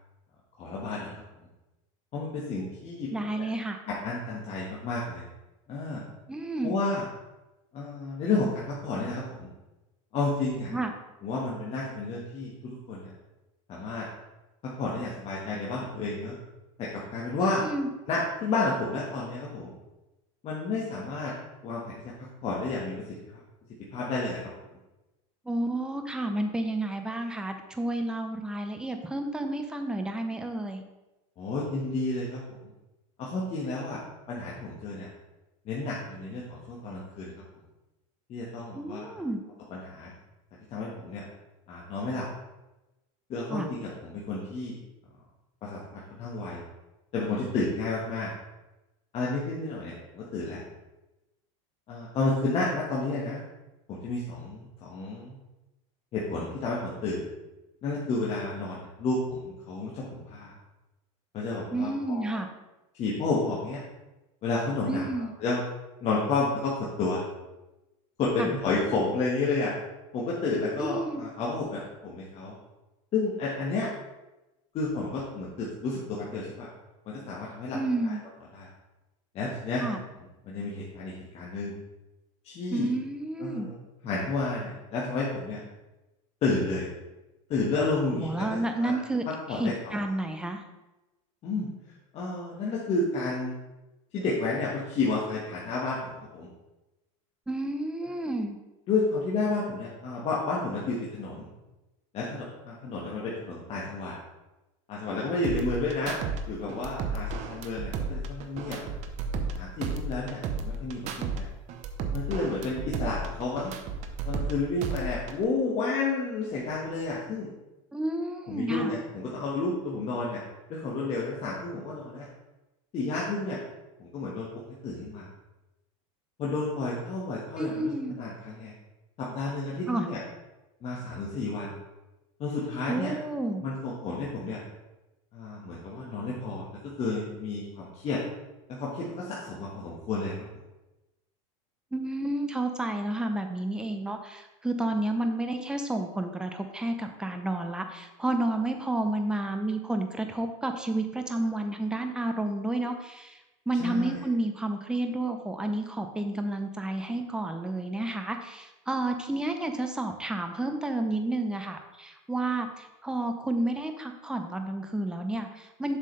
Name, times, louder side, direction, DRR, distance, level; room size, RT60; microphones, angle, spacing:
voice 1, 0.6-1.1 2.1-3.1 3.9-5.2 5.7-6.0 6.6-7.1 7.7-9.5 10.1-10.7 11.2-13.1 13.7-14.1 14.8-16.4 16.8-17.7 18.1-19.7 20.4-21.3 21.6-22.1 22.4-23.4 23.9-24.4 31.4-32.7 33.2-34.0 34.3-35.1 35.6-37.3 38.3-39.1 39.7-40.1 40.7-41.2 41.7-42.2 43.3-44.8 45.6-45.8 46.2-46.6 47.1-48.3 49.1-50.6 51.9-53.4 53.9-55.4 56.1-57.2 57.8-60.5 61.3-62.4 62.9-63.8 64.4-65.1 65.4-65.6 66.0-67.2 68.2-69.7 70.1-72.5 73.1-73.9 74.7-76.7 77.1-77.8 78.0-78.1 78.5-78.7 79.3-79.8 80.5-81.7 82.4-82.9 83.4-83.8 84.0-85.6 86.4-86.9 87.5-88.9 89.5-90.0 91.4-91.7 92.1-93.6 94.1-96.5 98.9-101.5 102.1-104.1 104.9-106.2 106.5-108.8 109.5-111.4 112.1-113.7 114.2-117.5 118.5-120.4 120.7-122.3 122.9-123.6 124.0-124.5 124.8-125.3 126.4-128.7 129.2-130.2 130.8-131.7 132.4-133.1 133.6-134.6 135.3-138.2 138.7-140.3 153.8-154.2, left 3 dB, 35° left, -5 dB, 1.5 m, -31 dB
voice 2, 3.1-3.8 6.3-6.8 10.7-10.9 17.6-17.9 25.5-30.8 38.7-39.4 43.5-43.7 61.7-62.5 64.9-65.3 68.4-68.5 70.8-71.2 77.7-78.2 79.8-80.0 82.7-83.7 88.1-89.2 89.5-90.6 97.5-98.6 117.9-118.9 127.6-128.2 129.9-130.1 132.9-133.6 141.9-153.4 153.7-166.0, right 1 dB, 5° right, 5 dB, 0.8 m, -30 dB
sound 1, 105.4-106.4 106.7-109.6 109.8-111.4 111.7-114.5 114.8-115.4, right 4 dB, 45° right, 0.8 m, -33 dB
7.5 x 6.5 x 3.3 m, 1.0 s
supercardioid pair, 130°, 17 cm